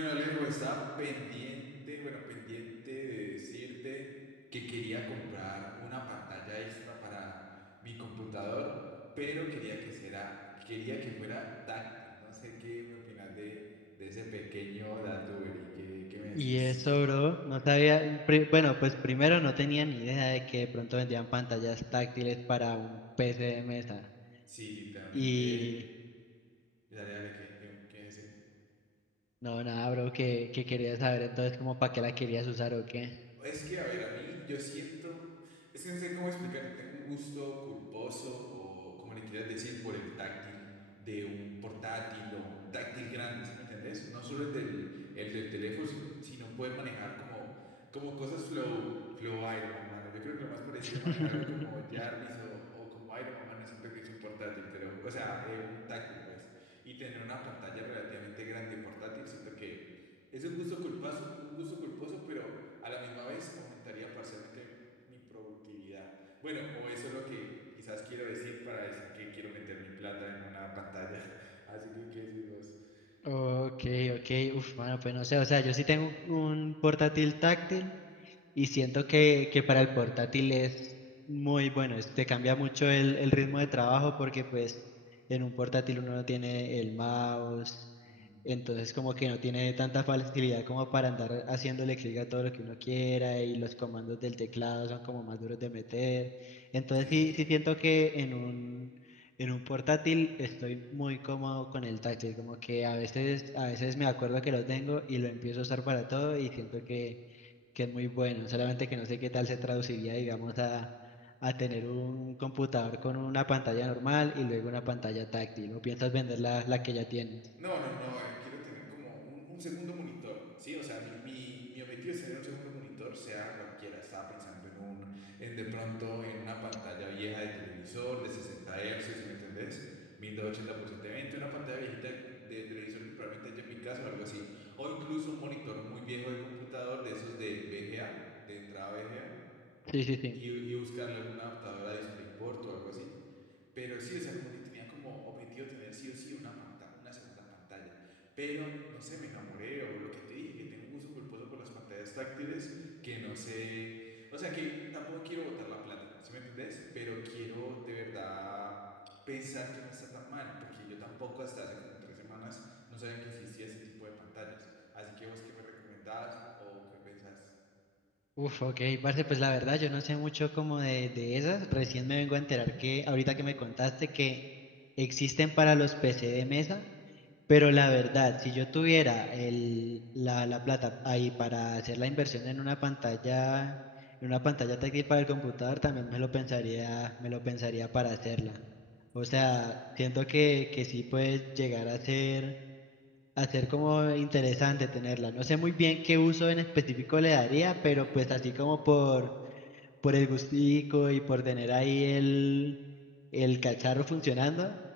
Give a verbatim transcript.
Alejo, estaba pendiente, bueno, pendiente de decirte que quería comprar una pantalla extra para mi computador, pero quería que fuera, quería que fuera táctil. No sé qué me opinas de, de ese pequeño dato, Eri. ¿Qué, qué me Y decís? eso, bro, no sabía, pri- bueno, pues primero no tenía ni idea de que de pronto vendían pantallas táctiles para un P C de mesa. Sí, Y literalmente. Dale, dale, ¿qué, qué, qué decir? no, nada, bro, que, que quería saber entonces como para qué la querías usar o qué. Es que, a ver, a mí yo siento, es que no sé cómo explicarte, tengo un gusto culposo o como le quieras decir por el táctil de un portátil o un táctil grande, ¿sí me entendés? No solo el del, el del teléfono, sino, sino poder manejar como, como cosas flow, flow Iron Man, mano. Yo creo que lo más parecido a manejar algo como Jarvis o, o como Iron Man, mano, siento que es un portátil, pero, o sea, eh, un táctil, pues. Y tener una pantalla relativamente grande portátil, siento que es un gusto culposo, un gusto culposo, pero a la misma vez aumentaría parcialmente mi productividad. Bueno, o eso es lo que quizás quiero decir para decir que quiero meter mi plata en una pantalla. Así que, ¿qué decís vos? Ok, ok, uf, mano, pues no sé, o sea, yo sí tengo un, un portátil táctil y siento que, que para el portátil es muy bueno, es- te cambia mucho el, el ritmo de trabajo porque pues en un portátil uno no tiene el mouse, Ujú. entonces como que no tiene tanta facilidad como para andar haciéndole clic a todo lo que uno quiera y los comandos del teclado son como más duros de meter. Entonces sí, sí siento que en un, en un portátil estoy muy cómodo con el táctil, como que a veces, a veces me acuerdo que lo tengo y lo empiezo a usar para todo y siento que, que es muy bueno, solamente que no sé qué tal se traduciría, digamos, a, a tener un computador con una pantalla normal y luego una pantalla táctil, o piensas vender la, la que ya tienes. No, no, no, eh, quiero tener como un, un segundo monitor, ¿sí? O sea, mi, mi, mi objetivo es tener un segundo monitor, sea cualquiera. Estaba pensando en un, en de pronto en una pantalla vieja de televisor de sesenta hercios, ¿sí me entendés? mil doscientos ochenta por setecientos veinte, una pantalla viejita de, de televisor que probablemente haya en mi casa o algo así. O incluso un monitor muy viejo de computador, de esos de V G A, de entrada V G A, Sí, sí, sí. y, y buscarle algún adaptador a DisplayPort o algo así. Pero sí, o sea, como que tenía como objetivo tener sí o sí una pantalla, una segunda pantalla. Pero, no sé, me enamoré o lo que te dije, que tengo un gusto culposo por las pantallas táctiles, que no sé, o sea, que tampoco quiero botar la plata, ¿sí me entendés? Pero quiero de verdad pensar que no está tan mal, porque yo tampoco hasta hace como tres semanas no sabía que existía ese tipo de pantallas. Así que vos qué me recomendás o qué pensás. Uf, ok, parce, pues la verdad yo no sé mucho como de, de esas, recién me vengo a enterar que ahorita que me contaste que existen para los P C de mesa. Pero la verdad, si yo tuviera el, la, la plata ahí para hacer la inversión en una pantalla, en una pantalla táctil para el computador, también me lo pensaría, me lo pensaría para hacerla. O sea, siento que, que sí puede llegar a ser, a ser como interesante tenerla. No sé muy bien qué uso en específico le daría, pero pues así como por, por el gustico y por tener ahí el, el cacharro funcionando.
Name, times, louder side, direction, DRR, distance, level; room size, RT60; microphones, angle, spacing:
voice 1, 0.0-4.1 4.5-8.8 9.2-10.3 10.7-13.6 14.0-16.8 24.5-25.7 26.9-28.3 33.4-40.7 41.0-59.8 60.3-62.6 62.8-64.7 65.0-73.1 88.1-88.4 97.0-97.4 117.6-138.1 138.4-139.3 140.3-143.1 143.8-158.8 159.3-162.6 162.9-164.6 164.9-167.4 189.3-189.4 197.8-198.2, equal, 40° right, -1 dB, 5.2 m, -43 dB
voice 2, 16.3-24.1 25.1-25.8 29.4-33.2 50.8-51.7 73.2-77.9 78.2-80.9 81.3-84.8 85.3-87.8 88.4-98.9 99.4-107.1 107.8-110.9 111.4-117.4 139.8-140.4 168.4-174.4 175.0-176.8 177.5-183.8 184.2-188.6 189.1-192.5 193.4-199.3 199.6-199.7 200.0-202.7 203.3-204.8, left 3 dB, 35° left, 10 dB, 0.7 m, -31 dB
21.5 x 15.5 x 9.6 m, 2.1 s
head